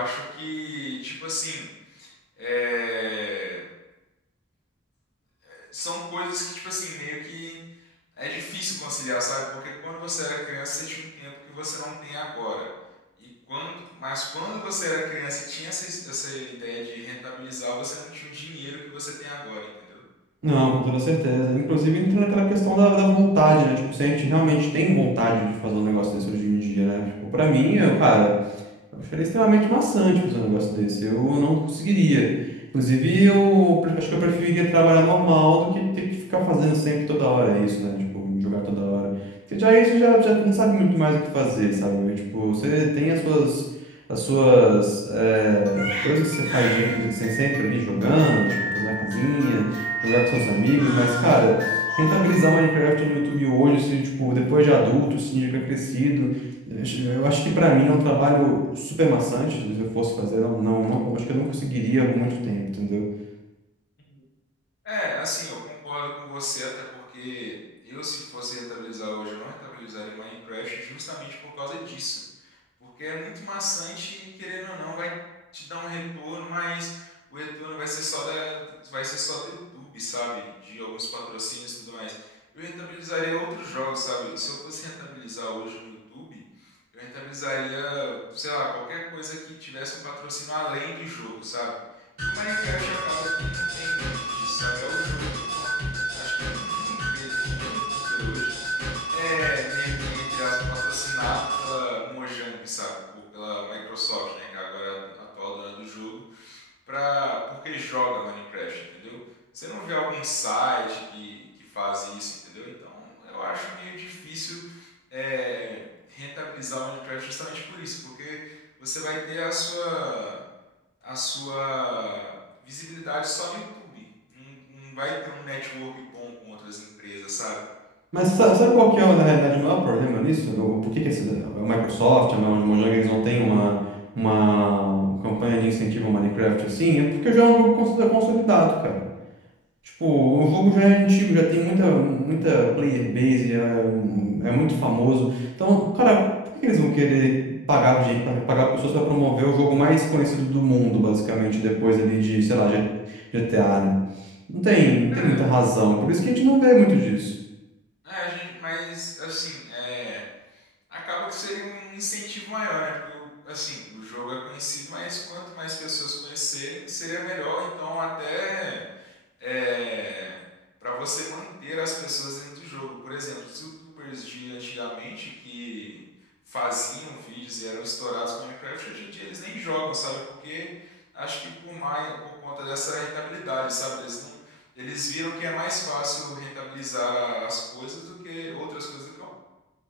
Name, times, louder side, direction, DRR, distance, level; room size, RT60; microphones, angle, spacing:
voice 1, 0.0-3.6 5.4-7.6 8.2-12.7 13.2-20.0 64.8-67.6 67.8-75.1 75.5-109.2 109.5-120.4 121.0-122.3 122.6-124.0 124.3-127.6 155.1-155.5 158.0-160.2 160.5-160.6 160.9-169.1 169.4-170.4 170.8-176.0 176.5-189.2, left 1 dB, 55° left, -4 dB, 0.7 m, -32 dB
voice 2, 20.4-28.4 28.9-32.3 32.7-39.1 39.5-43.6 44.1-51.7 52.0-56.3 56.7-63.0 128.1-133.8 134.2-139.0 140.0-146.2 146.6-152.8 153.1-154.0 154.5-157.3, right 1 dB, 75° right, -1 dB, 0.5 m, -20 dB
Crying sobbing, 45.3-53.5, right 1 dB, 10° right, 1.2 m, -29 dB
sound 1, 92.2-101.8, right 1 dB, 50° right, 0.9 m, -29 dB
2.5 x 2.3 x 2.3 m, 1.0 s
head